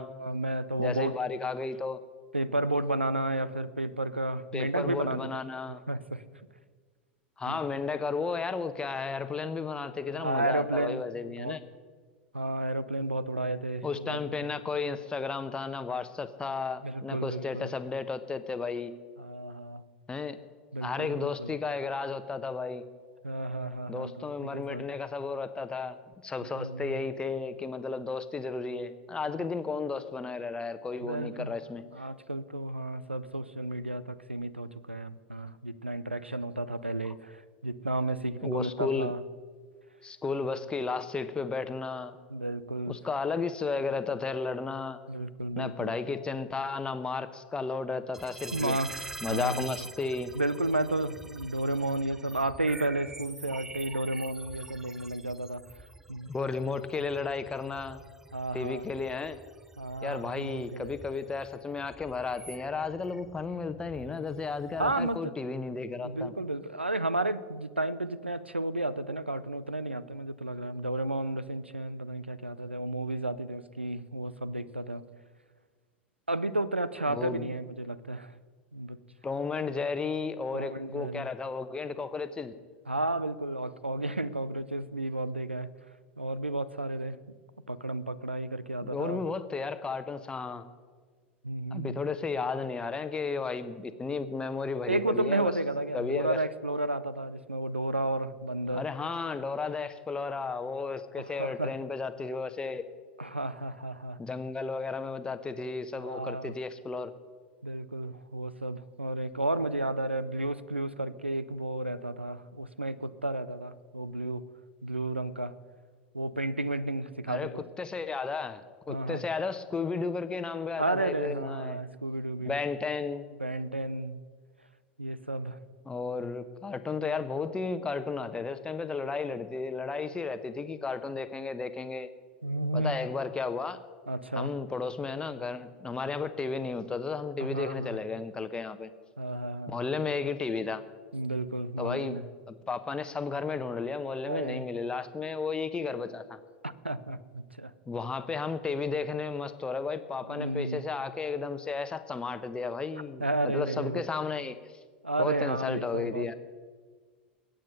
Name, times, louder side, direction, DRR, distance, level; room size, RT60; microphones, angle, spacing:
voice 1, 0.0-1.2 2.3-5.4 5.9-6.2 7.5-7.6 10.2-11.0 11.4-11.6 12.3-14.2 16.8-17.7 19.2-19.8 20.7-21.5 23.2-24.9 26.4-27.0 29.3-29.4 31.0-31.5 31.9-39.2 42.3-43.0 45.1-45.9 48.5-49.7 50.3-55.6 56.1-56.3 58.3-58.9 59.8-60.9 64.8-65.3 66.0-75.0 76.3-78.3 78.7-79.0 80.5-81.3 82.9-85.7 86.2-87.2 87.7-89.2 91.4-92.0 94.9-98.9 101.2-101.7 103.2-104.2 106.0-106.5 107.6-114.5 114.8-115.6 116.1-117.6 118.9-119.2 120.8-122.6 123.4-124.2 125.0-125.6 132.4-132.9 134.1-134.5 137.4-138.0 139.2-139.8 141.1-142.2 144.3-144.7 146.6-147.7 150.3-150.8 153.2-154.0 155.0-156.3, right 2 dB, 90° right, 17 dB, 0.5 m, -32 dB
voice 2, 0.8-2.0 4.5-5.8 7.4-11.6 13.8-18.9 20.1-20.4 20.8-22.8 23.9-26.0 26.2-31.8 38.4-39.1 40.0-42.2 42.9-45.0 45.6-48.8 49.2-50.3 56.3-58.0 58.5-59.4 60.0-66.3 77.1-77.5 79.2-82.6 88.8-90.7 91.7-95.5 95.9-96.4 98.7-102.8 104.2-107.1 117.3-121.8 122.4-123.3 125.9-132.1 132.7-133.8 134.3-138.9 139.7-140.8 141.8-142.2 142.5-146.4 147.9-154.8 155.2-156.3, left 4 dB, 15° left, 11 dB, 1.0 m, -33 dB
sound 1, 48.1-65.2, right 2 dB, 10° right, 0.4 m, -47 dB
21.0 x 9.0 x 5.4 m, 1.6 s
figure-of-eight pair, 85°, 6 cm